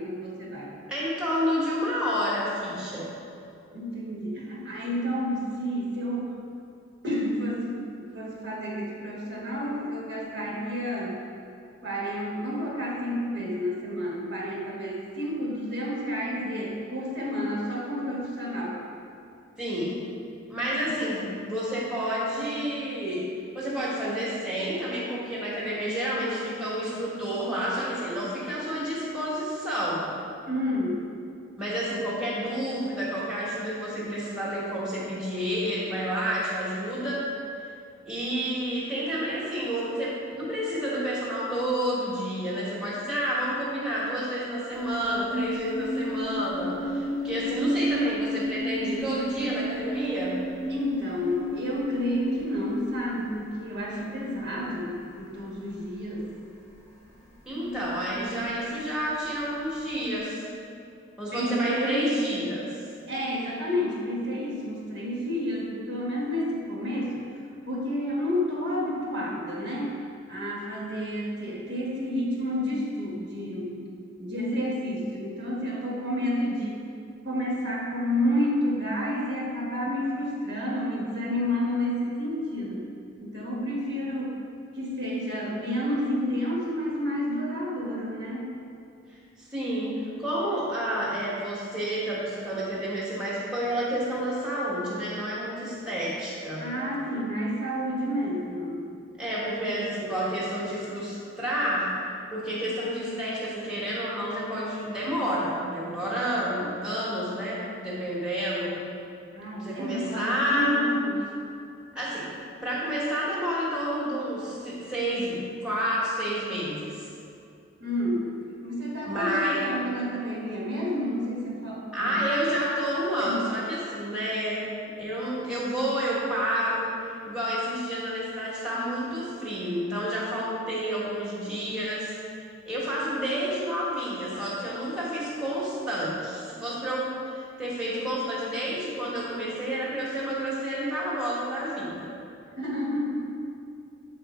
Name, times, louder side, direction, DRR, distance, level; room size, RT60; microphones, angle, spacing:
voice 1, 0.0-0.7 3.7-6.4 7.0-11.2 11.8-18.8 30.5-31.0 33.0-33.1 50.7-56.3 61.3-62.0 63.1-69.9 70.3-73.8 74.2-76.8 77.2-82.9 83.2-84.3 84.7-88.5 96.6-98.8 109.3-111.2 117.8-118.3 118.6-122.2 123.2-123.4 142.6-143.3, equal, 55° right, -4 dB, 1.2 m, -30 dB
voice 2, 0.9-3.1 19.6-20.1 20.5-23.3 23.5-30.1 31.6-37.3 38.1-50.4 57.4-60.4 61.2-62.7 89.5-96.7 99.2-101.9 102.3-108.8 109.6-110.7 111.9-112.3 112.6-117.1 119.0-119.7 121.9-124.6 125.0-132.1 132.6-142.1, equal, 5° right, -8 dB, 1.2 m, -30 dB
sound 1, 44.8-53.5 56.8-56.9 57.4-59.0 59.3-60.2, equal, 15° left, 0.9 m, -32 dB
7.4 x 4.4 x 4.2 m, 2.5 s
head